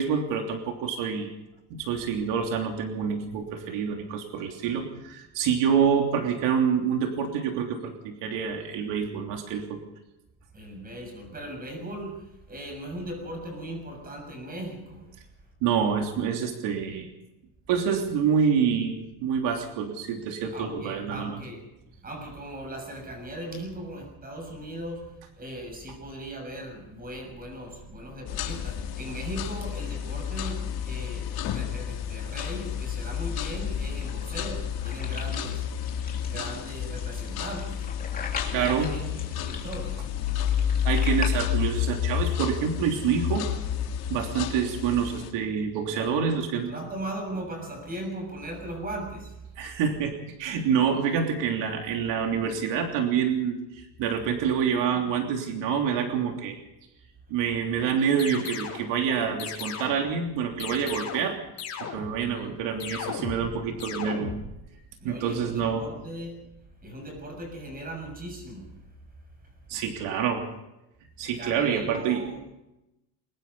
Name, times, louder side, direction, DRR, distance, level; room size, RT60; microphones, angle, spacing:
voice 1, 0.0-1.3 1.7-9.8 15.6-17.1 17.7-21.4 38.5-38.9 40.8-43.5 44.1-46.7 49.6-50.1 50.4-56.6 57.3-61.4 61.8-64.3 65.0-65.8 69.7-70.4 71.2-72.2, right 7 dB, 85° right, 3 dB, 3.2 m, -27 dB
voice 2, 10.5-15.1 20.5-21.6 22.0-35.7 35.9-37.9 38.5-40.0 45.9-46.3 46.6-49.4 62.3-62.6 65.0-66.4 66.8-68.8 71.4-72.4, right 1 dB, 20° right, 3 dB, 6.9 m, -38 dB
sound 1, 28.3-45.3, left 9 dB, 60° left, 2.5 m, -30 dB
sound 2, 32.3-41.3, left 5 dB, 20° left, 2.8 m, -41 dB
sound 3, 58.2-58.9 59.4-60.1 60.6-61.3 61.6-62.2 62.8-63.5 63.8-64.5, left 7 dB, 40° left, 5.8 m, -36 dB
23.5 x 20.5 x 5.5 m, 0.92 s
cardioid pair, 175°, 43 cm